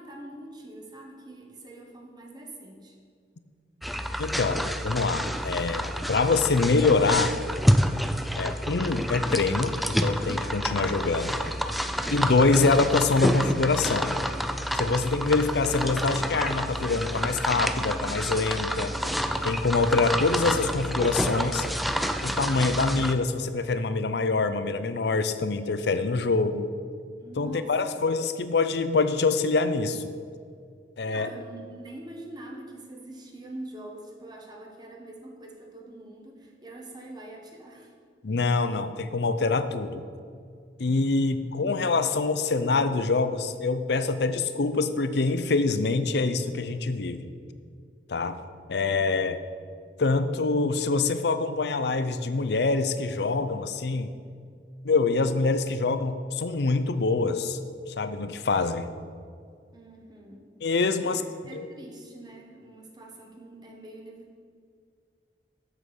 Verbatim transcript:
Tá bonitinho, sabe? Que, que seria a forma mais decente. Então, vamos lá. É, para você melhorar, é, um é treino, então tem que continuar jogando. E dois é a adaptação da configuração. Você tem que verificar se a velocidade de carga está pegando, está mais rápida, está mais lenta. Tem como alterar todas essas configurações. O tamanho da mira, se você prefere uma mira maior, uma mira menor, isso também interfere no jogo. Então tem várias coisas que pode, pode te auxiliar nisso. É... Eu nem imaginava que isso existia nos jogos. Tipo, eu achava que era a mesma coisa para todo mundo e era só ir lá e atirar. Não, não, tem como alterar tudo. E com relação ao cenário dos jogos, eu peço até desculpas, porque infelizmente é isso que a gente vive, tá? É, tanto se você for acompanhar lives de mulheres que jogam, assim, meu, e as mulheres que jogam são muito boas, sabe, no que fazem. Uhum. Mesmo assim... É triste, né? Uma situação que é meio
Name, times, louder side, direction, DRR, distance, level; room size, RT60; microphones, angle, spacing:
voice 1, 0.0-3.0 27.2-28.1 31.0-37.9 41.1-41.3 59.7-60.5 61.0-61.2 61.5-64.4, right 1 dB, 25° right, 0 dB, 1.4 m, -44 dB
sound 1, 3.8-23.1, equal, ahead, 0.4 m, -28 dB
voice 2, 4.2-7.3 8.4-11.4 12.1-14.2 14.7-18.9 19.4-21.7 22.2-26.7 27.4-30.1 31.0-31.3 38.2-40.1 40.8-47.3 48.1-48.4 48.7-49.4 50.0-54.1 54.8-57.6 57.9-58.9 60.6-61.2 61.5-61.7, left 3 dB, 65° left, 11 dB, 0.6 m, -25 dB
8.0 x 7.8 x 6.7 m, 2.2 s
head